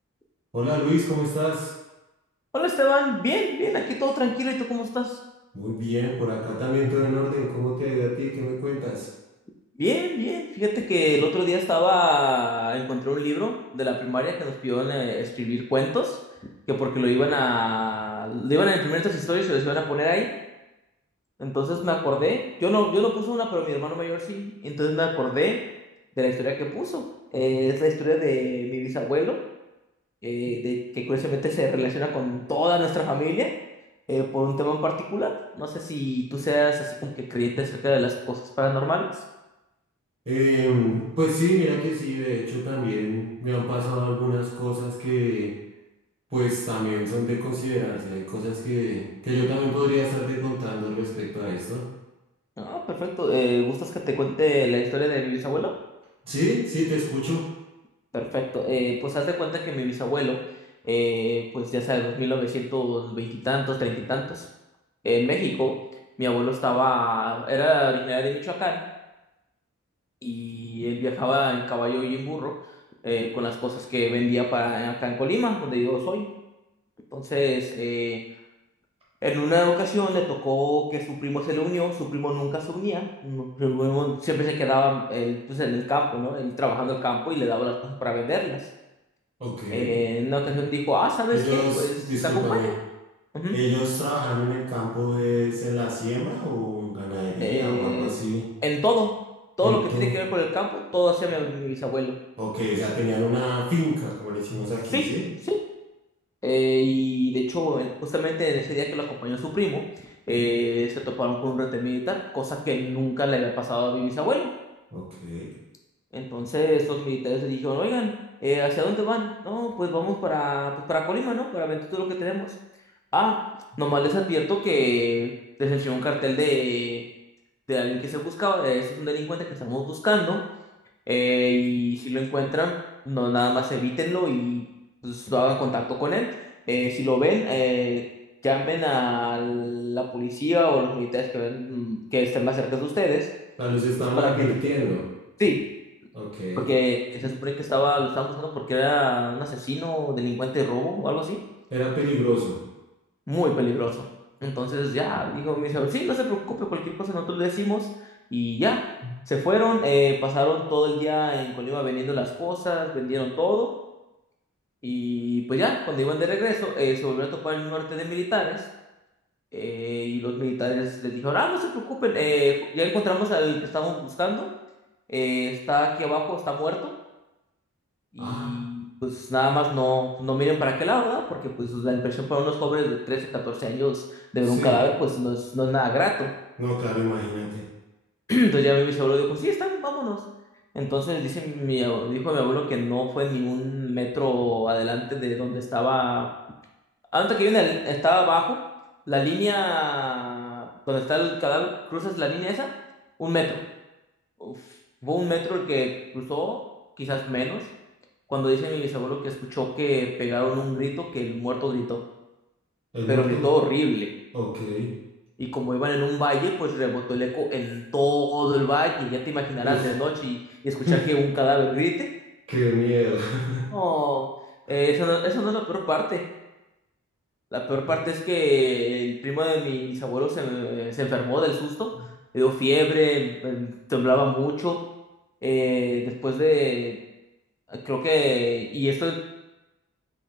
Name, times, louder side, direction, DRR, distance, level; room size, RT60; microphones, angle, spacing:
voice 1, 0.5-1.7 5.5-9.1 30.5-30.6 40.3-45.5 46.3-51.8 56.3-57.4 89.4-89.9 91.3-92.7 93.5-98.4 99.6-100.1 102.4-105.3 114.9-115.5 143.6-145.0 146.1-146.7 151.7-152.6 178.2-178.6 184.5-184.8 186.6-187.6 212.9-213.5 214.3-214.9 219.6-219.9 220.8-221.0 222.5-223.7, equal, 25° right, -5 dB, 1.1 m, -26 dB
voice 2, 2.5-5.2 9.8-16.2 16.7-20.3 21.4-25.6 26.2-27.0 27.3-29.4 30.2-33.5 34.1-39.1 52.6-55.7 58.1-60.4 60.8-64.4 65.0-65.7 66.2-68.8 70.2-72.5 73.0-76.3 77.1-78.2 79.2-88.6 89.7-91.9 92.3-92.8 93.3-93.6 97.4-98.1 98.6-99.2 99.6-102.1 104.9-105.1 105.5-105.6 106.4-109.8 110.3-114.5 116.1-118.1 118.4-122.5 123.1-123.4 123.8-125.3 125.6-127.0 127.7-130.4 131.1-132.8 133.1-134.6 135.0-136.3 136.7-138.0 138.4-143.3 144.2-144.5 145.4-145.6 146.6-151.4 153.3-154.1 154.4-157.9 158.3-158.8 159.3-163.7 164.8-168.6 169.5-174.5 175.1-176.9 178.1-186.3 188.3-190.2 190.7-196.3 197.1-198.6 199.1-202.7 203.2-203.6 204.4-204.5 205.0-206.6 207.0-207.6 208.3-212.0 213.1-214.1 215.4-220.4 220.6-222.1 223.7-224.3 224.7-226.2 227.5-231.9 232.3-234.8 235.4-237.0 237.7-239.1, left 1 dB, 15° left, 2 dB, 0.3 m, -25 dB
4.0 x 3.0 x 3.0 m, 0.97 s
head